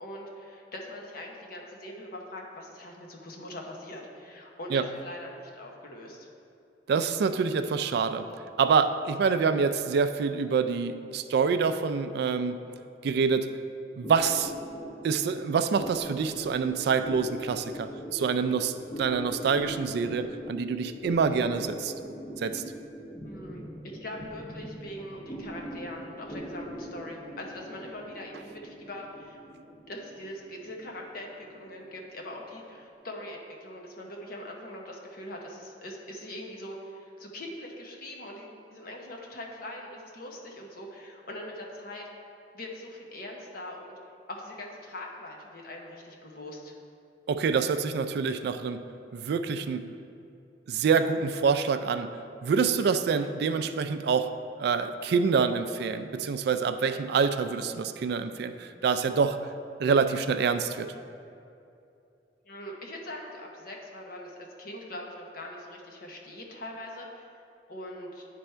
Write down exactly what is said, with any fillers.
Und dass man sich eigentlich die ganze Serie über fragt: „Was ist eigentlich mit Sukos Mutter passiert?“ Und das wird Ja. leider nicht aufgelöst. Das ist natürlich etwas schade. Aber ich meine, wir haben jetzt sehr viel über die Story davon, ähm, geredet. Was ist was macht das für dich zu einem zeitlosen Klassiker, zu einem nos deiner nostalgischen Serie, an die du dich immer gerne setzt setzt? Hm, ich glaube wirklich wegen den Charakteren und auch der gesamten Story. Also, dass man immer wieder irgendwie mitfiebert, dass es dieses diese Charakterentwicklungen gibt, aber auch die Storyentwicklungen, dass man wirklich am Anfang noch das Gefühl hat, es ist es ist irgendwie so so kindlich geschrieben und die sind eigentlich noch total klein und es ist lustig und so. Und dann mit der Zeit wird's so viel ernster und auch diese ganze Tragweite wird einem richtig bewusst. Okay, das hört sich natürlich nach 'nem wirklichen, sehr guten Vorschlag an. Würdest du das denn dementsprechend auch, äh, Kindern empfehlen? Beziehungsweise ab welchem Alter würdest du das Kindern empfehlen, da es ja doch relativ schnell ernst wird? Hm, ich würde sagen, so ab sechs, weil man das als Kind, glaube ich, noch gar nicht so richtig versteht teilweise. Und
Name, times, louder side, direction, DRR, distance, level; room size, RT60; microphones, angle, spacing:
voice 1, 0.0-6.3 23.2-29.4 29.9-42.1 42.5-44.0 44.3-46.7 62.4-67.2 67.7-68.2, left 1 dB, 55° left, 0 dB, 1.0 m, -42 dB
voice 2, 6.9-8.3 8.6-12.6 13.0-13.5 14.0-14.5 15.0-21.9 22.4-22.6 47.3-48.8 49.1-49.9 50.7-52.1 52.4-54.3 54.6-59.5 59.8-60.9, right 5 dB, 65° right, 10 dB, 0.3 m, -26 dB
sound 1, 14.0-32.8, equal, 25° left, 0.5 m, -42 dB
9.9 x 3.4 x 4.4 m, 2.6 s
head